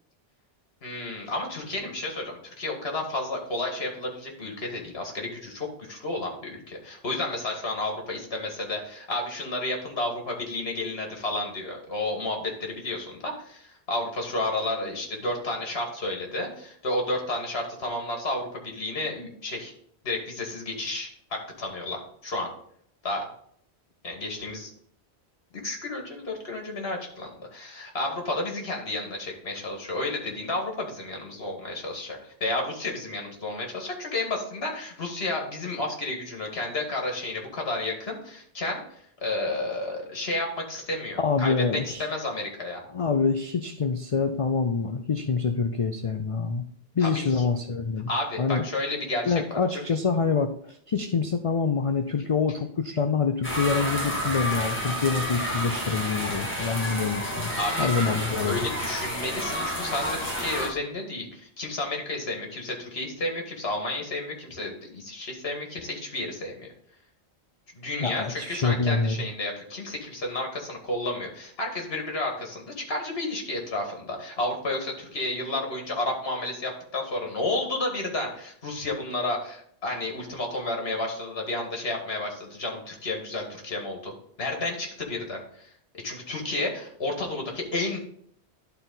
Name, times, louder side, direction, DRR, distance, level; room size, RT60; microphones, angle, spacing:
voice 1, 0.8-19.7 20.0-22.5 23.0-23.3 24.0-24.7 25.6-38.8 39.2-41.5 41.8-42.8 47.0-47.4 48.1-49.6 57.6-57.9 58.4-66.7 67.8-85.7 86.0-88.0, left 2 dB, 65° left, 1 dB, 2.0 m, -31 dB
voice 2, 41.2-42.0 42.9-46.6 47.0-48.1 48.4-48.6 49.3-57.5 57.8-58.6 68.0-69.2, left 5 dB, 45° left, 6 dB, 0.5 m, -26 dB
sound 1, 53.4-60.7, equal, 10° left, 2.1 m, -30 dB
11.0 x 4.2 x 3.9 m, 0.64 s
omnidirectional pair, 1.1 m